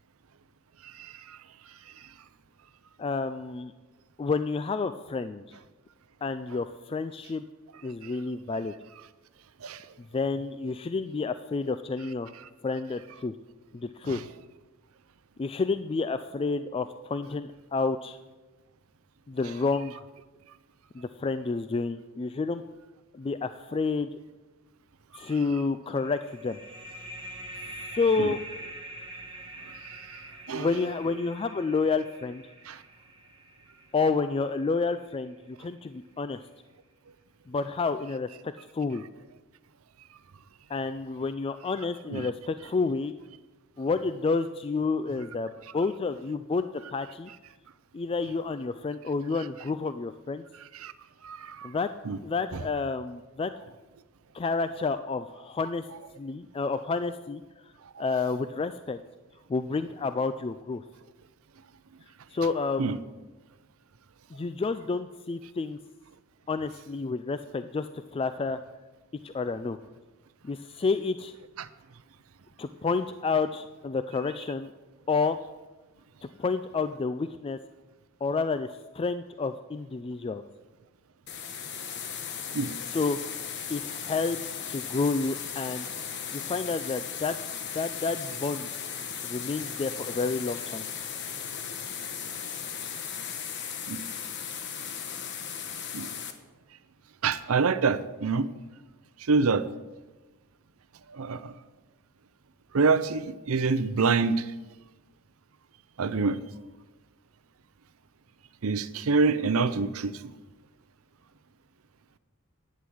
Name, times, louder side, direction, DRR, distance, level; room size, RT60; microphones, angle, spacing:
voice 1, 0.8-1.4 2.0-2.1 8.0-8.1 9.6-9.9 14.0-14.2 28.2-28.3 29.7-30.7 32.6-32.8 42.1-42.3 50.7-50.9 51.2-51.7 52.0-52.2 52.5-52.6 57.9-58.0 62.8-63.0 71.6-71.7 82.5-82.7 93.9-94.0 95.9-96.1 97.2-98.5 99.2-99.7 101.1-101.5 102.7-104.5 106.0-106.4 108.6-110.3, right 4 dB, 85° right, 14 dB, 0.6 m, -27 dB
voice 2, 3.0-3.7 4.2-5.6 6.2-7.4 7.8-8.7 10.1-12.3 12.6-13.3 13.7-14.2 15.4-18.2 19.3-19.9 20.9-22.6 23.1-24.1 25.1-26.6 27.7-28.4 30.5-32.4 33.9-36.4 37.5-39.0 40.7-43.1 43.8-47.3 47.9-50.4 51.6-51.9 52.2-53.5 54.3-55.8 56.2-57.4 58.0-59.0 59.5-60.8 62.3-63.0 64.3-65.8 66.5-68.6 69.2-69.8 70.4-71.3 72.6-74.7 75.1-75.4 76.4-77.6 78.2-80.4 82.9-83.2 83.7-84.4 84.7-85.9 86.3-87.4 87.7-88.8 89.2-90.9, left 4 dB, 25° left, 11 dB, 0.3 m, -30 dB
sound 1, 26.0-35.3, right 1 dB, 25° right, 1.4 m, -45 dB
sound 2, 81.3-96.3, left 7 dB, 55° left, 1.1 m, -36 dB
11.5 x 9.4 x 6.3 m, 1.2 s
head